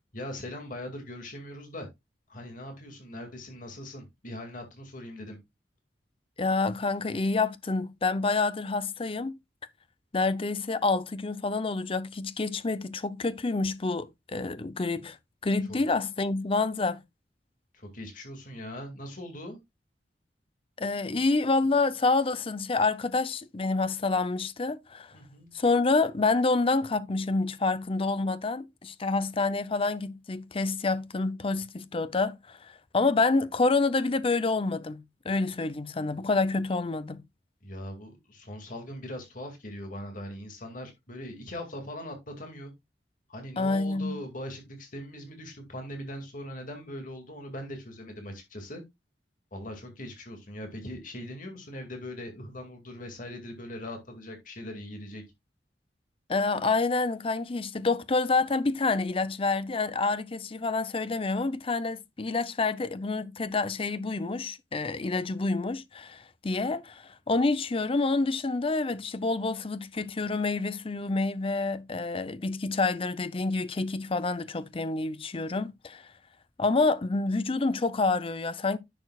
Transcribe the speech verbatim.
Ya selam, bayağıdır görüşemiyoruz da. Hani ne yapıyorsun, neredesin, nasılsın? Bir halini hattını sorayım dedim. Ya kanka iyi yaptın. Ben bayağıdır hastayım. Neredeyse altı gün falan olacak. Hiç geçmedi. Çok kötüymüş bu e, grip. Grip Çok değil aslında influenza. çok geçmiş olsun ya. Nasıl oldu? E, iyi valla sağ olasın. Şey arkadaş benim hastalanmıştı. Hı hı. Sonra ben de ondan kapmışım hiç farkında olmadan. İşte hastaneye falan gittik. Test yaptım. Pozitifti o da. Ama ben koronada bile böyle olmadım. Öyle söyleyeyim sana. Bu kadar kötü olmadım. Ya bu son salgın biraz tuhaf geliyor bana da. Hani insanlar böyle iki hafta falan atlatamıyor. Hani ne Aynen. oldu? Bağışıklık sistemimiz mi düştü? Pandemiden sonra neden böyle oldu? Onu ben de çözemedim açıkçası. Vallahi çok geçmiş olsun ya. Peki şey deniyor musun evde böyle ıhlamurdur vesairedir böyle rahatlatacak bir şeyler iyi gelecek? Ee, aynen kanki işte doktor zaten bir tane ilaç verdi. Yani ağrı kesici falan söylemiyorum ama bir tane bir ilaç verdi. E, Bunun teda şeyi buymuş, e, ilacı buymuş diye. Onu içiyorum. Onun dışında evet işte bol bol sıvı tüketiyorum. Meyve suyu, meyve, e, bitki çayları dediğin gibi kekik falan da çok demleyip içiyorum. Ama m, vücudum çok ağrıyor ya. Sanki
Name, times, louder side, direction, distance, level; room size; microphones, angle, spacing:
voice 1, 0.1-1.9 2.3-5.4 15.7-15.8 17.7-19.6 25.1-25.5 37.6-42.7 43.3-48.8 49.5-55.2, left 1 dB, 50° left, 2.2 m, -40 dB
voice 2, 6.4-9.4 10.1-15.2 15.4-17.0 20.8-25.1 25.5-37.2 43.6-44.2 56.3-76.0 76.6-78.8, left 3 dB, 30° left, 0.6 m, -28 dB
10.5 x 6.9 x 2.4 m
head